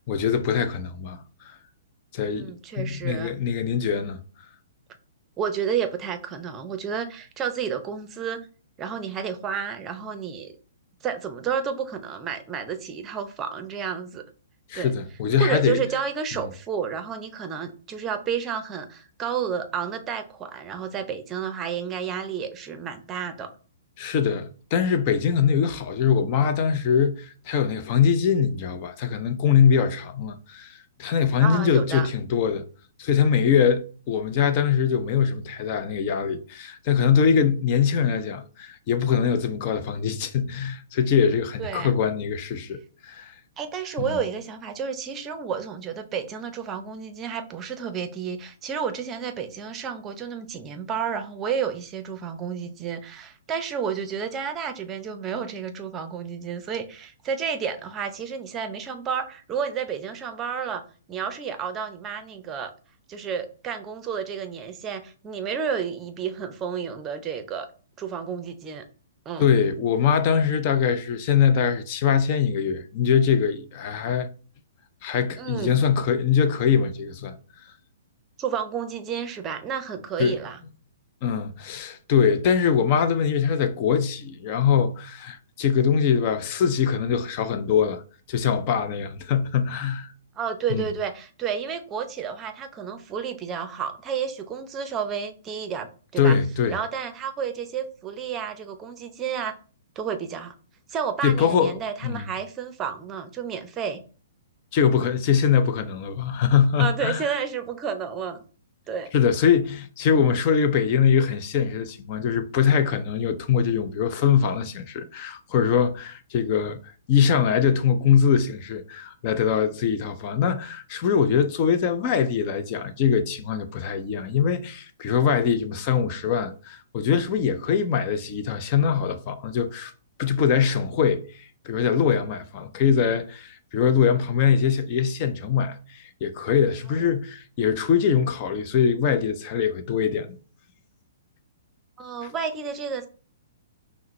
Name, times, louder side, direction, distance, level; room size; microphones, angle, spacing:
voice 1, 0.1-1.2 2.1-4.2 14.7-15.8 24.0-32.6 33.0-43.3 44.0-44.2 69.4-74.3 75.0-77.4 80.2-80.4 81.2-88.0 88.3-90.1 90.7-90.8 96.2-96.8 101.2-101.8 102.0-102.2 104.7-107.2 109.1-116.8 117.1-129.9 130.2-140.4, left 7 dB, 40° left, 0.4 m, -22 dB
voice 2, 2.3-3.3 5.4-8.4 8.8-10.5 11.0-14.2 14.7-14.9 15.4-23.5 31.4-32.1 41.6-41.9 43.6-60.8 61.1-62.7 63.1-67.7 68.0-68.8 69.3-69.4 75.4-75.8 78.4-80.6 90.4-95.9 96.1-96.4 96.7-99.5 100.0-100.5 100.9-104.0 106.8-108.4 108.9-109.1 136.9-137.1 142.0-143.1, right 7 dB, 20° right, 0.6 m, -31 dB
5.6 x 2.1 x 3.1 m
figure-of-eight pair, 120°, 0 cm